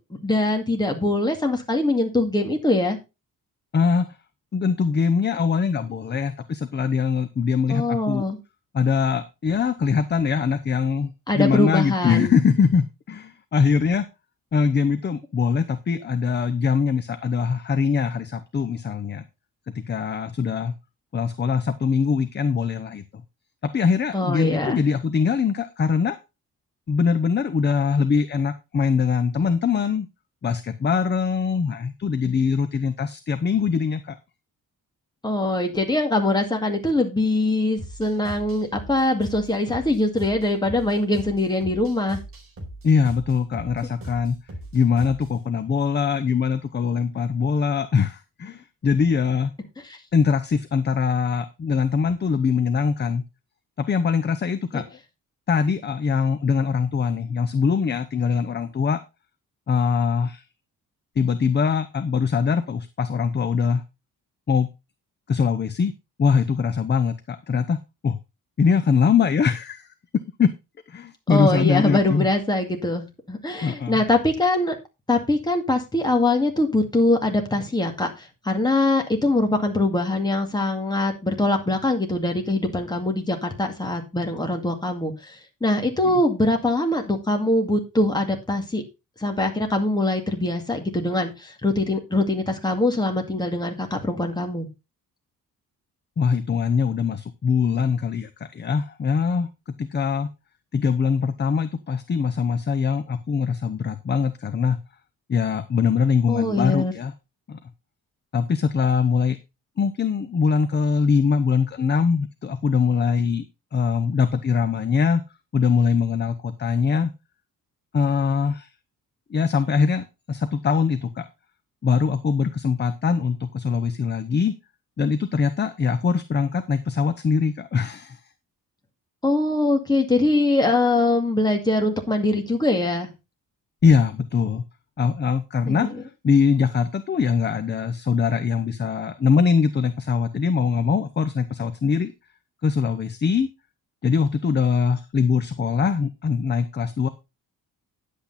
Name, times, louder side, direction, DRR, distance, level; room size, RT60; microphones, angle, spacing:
voice 1, 0.2-3.0 7.7-8.4 11.3-12.4 24.1-24.8 35.2-42.2 54.7-54.8 71.3-74.8 75.1-85.3 85.6-88.8 89.2-94.7 106.3-106.9 129.2-133.1 135.7-135.9, left 2 dB, 10° left, 3 dB, 2.2 m, -22 dB
voice 2, 3.7-4.1 4.5-8.2 8.7-14.0 14.5-19.2 19.8-20.7 21.1-23.0 23.6-26.2 26.9-30.1 30.4-34.2 42.8-44.4 44.7-49.5 50.1-53.2 53.8-55.0 55.5-59.0 59.7-60.4 61.2-63.8 64.5-64.7 65.3-65.9 66.2-67.8 68.0-68.2 68.6-70.5 70.9-72.3 73.6-74.0 86.0-86.1 96.2-100.3 100.7-104.8 105.3-107.1 107.5-107.6 108.3-109.4 109.8-113.4 113.7-115.2 115.5-117.1 117.9-118.7 119.3-121.2 121.8-124.5 125.0-128.2 133.8-134.6 135.0-142.1 142.6-143.5 144.0-147.1, left 6 dB, 30° left, 10 dB, 0.7 m, -22 dB
sound 1, 37.8-45.4, right 1 dB, 40° right, 4.9 m, -39 dB
10.0 x 8.2 x 4.1 m, 0.26 s
wide cardioid pair, 160°, 35 cm